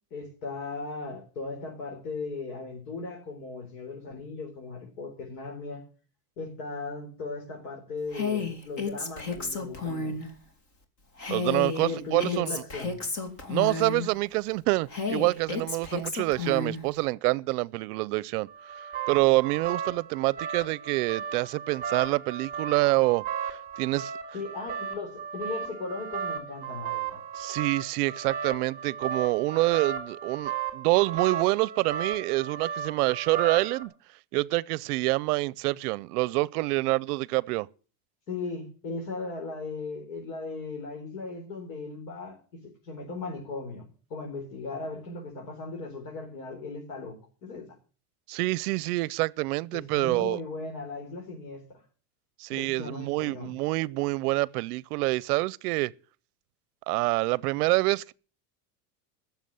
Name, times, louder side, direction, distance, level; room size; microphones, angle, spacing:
voice 1, 0.1-5.8 6.4-10.2 11.8-13.0 24.3-27.2 38.3-47.8 49.7-51.8 52.5-53.5, left 3 dB, 65° left, 4.5 m, -37 dB
Female speech woman speaking, 8.1-10.3 11.2-14.1 14.9-16.8, left 4 dB, 35° left, 2.7 m, -32 dB
voice 2, 11.3-12.5 13.5-18.5 19.1-24.1 27.4-33.9 34.3-37.7 48.3-50.4 52.4-55.9 56.9-58.1, right 21 dB, 70° right, 0.6 m, -26 dB
sound 1, 18.5-33.8, right 7 dB, 20° right, 2.8 m, -35 dB
16.5 x 7.2 x 7.6 m
supercardioid pair, 155°, 47 cm